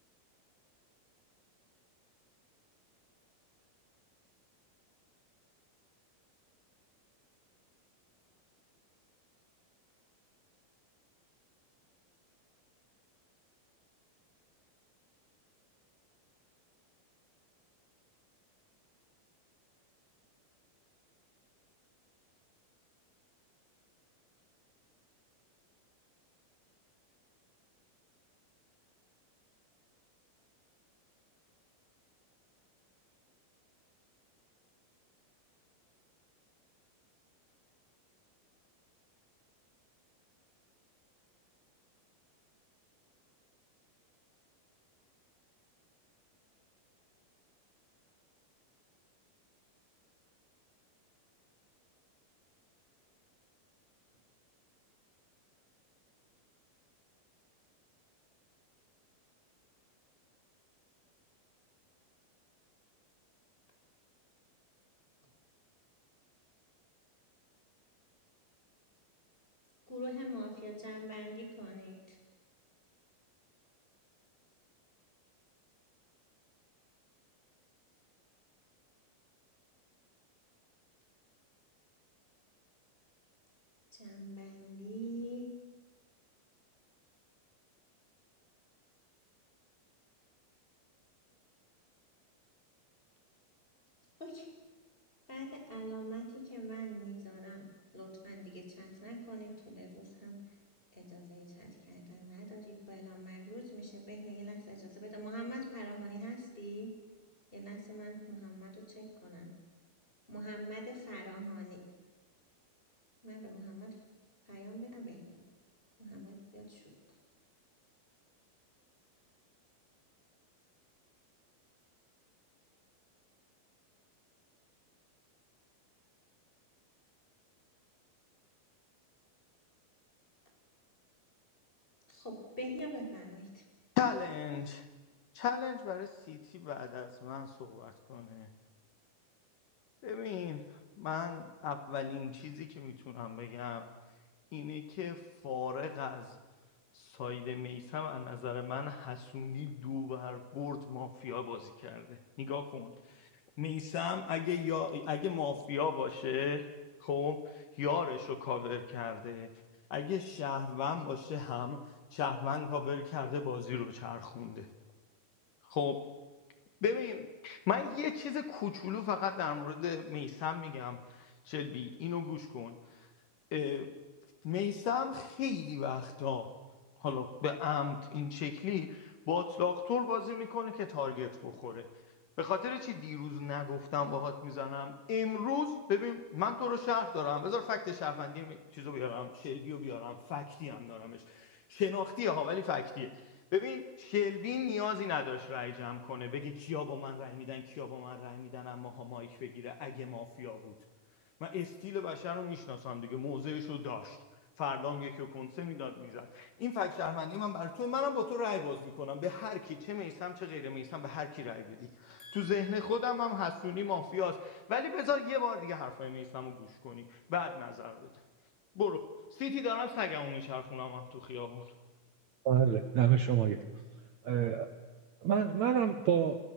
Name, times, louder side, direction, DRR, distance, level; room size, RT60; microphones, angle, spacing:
voice 1, 69.9-72.2 84.0-85.4 94.2-94.5 95.3-97.6 97.9-100.4 100.9-106.9 107.5-109.5 110.3-111.8 113.2-113.9 114.5-115.3 116.0-116.9 132.1-133.6 212.1-212.9, equal, 15° left, 2 dB, 6.1 m, -44 dB
voice 2, 134.0-134.9 135.3-138.5 140.0-140.6 141.0-143.9 144.5-146.4 146.9-152.9 153.6-156.7 157.0-159.5 159.9-161.8 162.1-164.7 165.6-166.0 166.8-173.1 173.5-173.9 174.4-176.5 177.0-181.9 182.4-193.1 193.5-200.7 201.4-204.2 204.6-218.1 218.8-219.0 219.3-221.7, left 7 dB, 65° left, 8 dB, 2.8 m, -36 dB
voice 3, 222.5-223.6 224.2-224.7 225.2-226.4, right 9 dB, 65° right, 9 dB, 1.9 m, -27 dB
29.0 x 24.0 x 7.2 m, 1.2 s
omnidirectional pair, 4.3 m